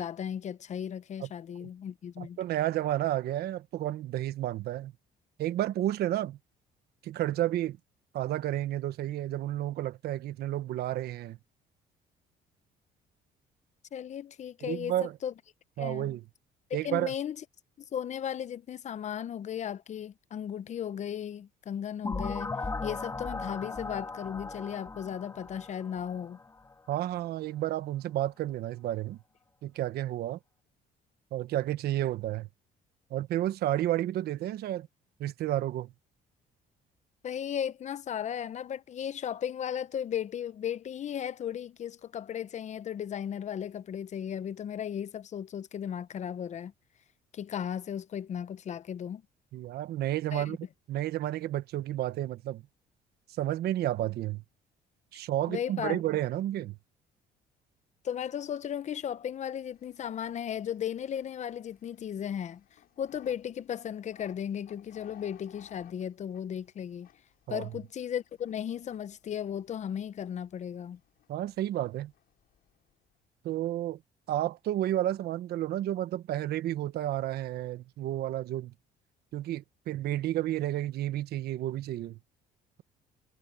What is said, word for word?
चाहते हैं कि अच्छा ही रखे अब शादी अब तो एंगेजमेंट। नया जमाना आ गया है, अब तो कौन दहेज मांगता है। एक बार पूछ लेना कि खर्चा भी आधा करेंगे तो सही है, जब उन लोगों को लगता है कि इतने लोग बुला रहे हैं। चलिए ठीक है, एक ये बार, सब तो देखते हाँ हैं। वही, एक लेकिन बार, मेन चीज सोने वाले जितने सामान हो गई आपकी, अंगूठी हो गई, कंगन हो गए, ये सब तो मैं भाभी से बात करूंगी। चलिए, आपको ज्यादा पता शायद ना हो। हाँ हाँ, एक बार आप उनसे बात कर लेना इस बारे में कि क्या क्या हुआ और क्या क्या चाहिए होता है। और फिर वो साड़ी वाड़ी भी तो देते हैं शायद रिश्तेदारों को। वही है, इतना सारा है ना, बट ये शॉपिंग वाला तो बेटी बेटी ही है थोड़ी कि उसको कपड़े चाहिए तो डिजाइनर वाले कपड़े चाहिए। अभी तो मेरा यही सब सोच सोच के दिमाग खराब हो रहा है कि कहाँ से उसको इतना कुछ लाके दूं। यार नए जमाने नए जमाने के बच्चों की बातें मतलब समझ में नहीं आ पाती हैं। शौक वही इतने बड़े बात। बड़े हैं ना उनके। तो मैं तो सोच रही हूँ कि शॉपिंग वाली जितनी सामान है, जो देने लेने वाली जितनी चीजें हैं, वो तो बेटी की पसंद के कर देंगे, क्योंकि चलो बेटी की शादी है तो वो देख लेगी। पर हाँ कुछ चीजें जो वो नहीं समझती है, वो तो हमें ही करना पड़ेगा। हाँ, सही बात है। तो आप तो वही वाला सामान कर लो ना जो मतलब पहले भी होता आ रहा है, वो वाला जो, क्योंकि फिर बेटी का भी ये रहेगा कि ये भी चाहिए वो भी चाहिए।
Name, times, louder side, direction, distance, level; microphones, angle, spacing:
voice 1, 0.0-2.4 13.9-15.3 15.8-16.1 16.7-17.4 17.8-22.6 22.8-26.4 37.2-46.7 47.3-49.2 50.3-50.6 55.5-56.0 58.0-62.6 63.0-67.1 67.5-71.0, left 9 dB, 45° left, 0.7 m, -36 dB
voice 2, 2.2-4.9 5.4-6.4 7.0-7.8 8.1-11.4 14.6-15.1 15.8-16.2 16.7-17.1 26.9-29.2 29.6-30.4 31.3-32.5 33.1-34.9 35.2-35.9 49.5-50.6 50.9-52.6 53.4-54.4 55.1-56.8 67.5-67.7 71.3-72.1 73.4-74.0 74.3-78.7 79.3-82.2, right 13 dB, 70° right, 1.3 m, -31 dB
sound 1, 22.0-26.7, left 3 dB, 20° left, 1.9 m, -37 dB
sound 2, 59.3-73.2, left 11 dB, 65° left, 7.0 m, -62 dB
cardioid pair, 110°, 17 cm